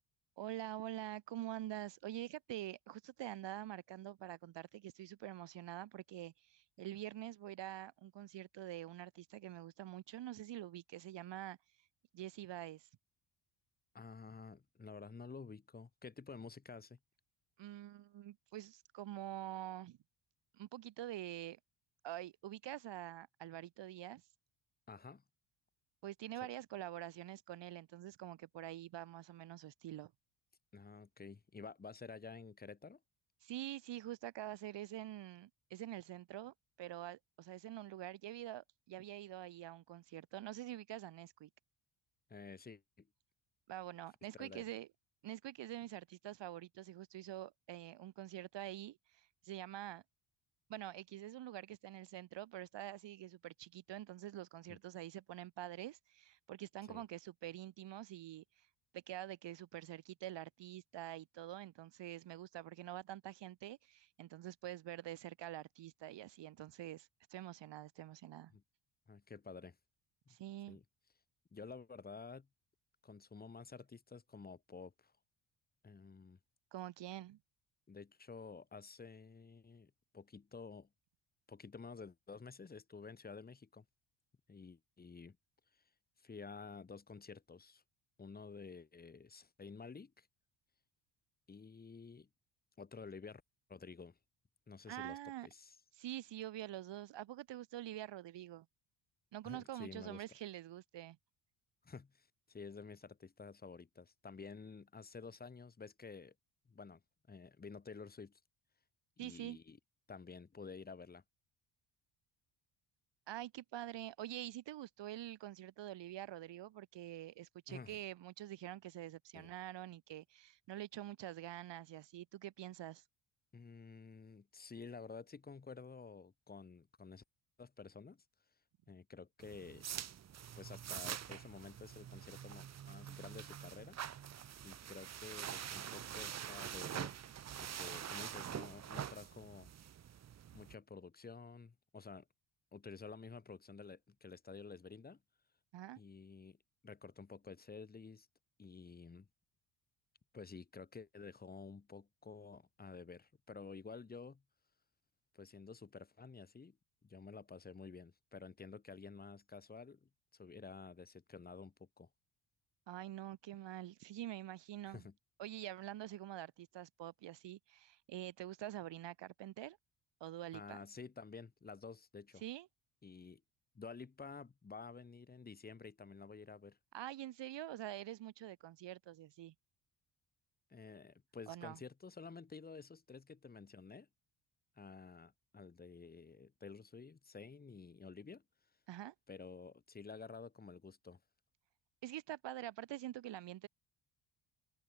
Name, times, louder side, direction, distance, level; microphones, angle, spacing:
voice 1, 0.4-11.6 12.1-12.9 17.6-20.0 20.5-21.6 22.0-24.2 26.0-30.1 33.4-41.5 43.7-44.9 45.2-50.0 50.7-58.4 58.9-68.5 70.3-70.8 76.7-77.4 94.9-95.5 96.0-98.7 99.3-101.2 109.2-109.6 113.3-123.0 145.7-146.0 162.9-165.1 165.4-169.8 170.2-170.8 172.4-172.7 176.9-179.5 181.5-181.8 188.9-189.1 192.0-193.7, right 13 dB, 65° right, 7.4 m, -46 dB
voice 2, 13.9-17.0 24.9-25.2 30.7-33.0 42.3-43.1 44.3-44.7 56.9-57.0 68.5-68.6 69.1-69.8 70.3-70.4 70.7-70.8 71.5-72.5 73.0-75.1 75.8-76.4 77.9-80.9 81.5-83.8 84.5-85.4 85.7-85.8 86.2-87.8 88.2-90.3 91.5-92.3 92.8-93.4 93.7-94.2 94.7-95.7 99.4-100.2 101.8-106.3 106.7-107.0 107.3-108.4 109.2-109.8 110.1-111.2 117.7-118.0 119.3-119.5 123.5-127.2 127.6-128.2 128.9-129.8 130.6-134.0 134.6-137.2 137.6-139.7 140.5-142.3 142.7-145.2 146.0-146.6 146.8-148.3 148.6-149.3 150.3-154.4 155.3-156.8 157.0-162.1 164.8-165.1 170.5-172.4 173.0-173.4 173.7-176.8 180.7-184.1 184.8-188.4 189.3-191.2, left 5 dB, 20° left, 3.4 m, -52 dB
sound 1, 129.4-140.7, right 10 dB, 35° right, 1.1 m, -46 dB
cardioid pair, 165°, 46 cm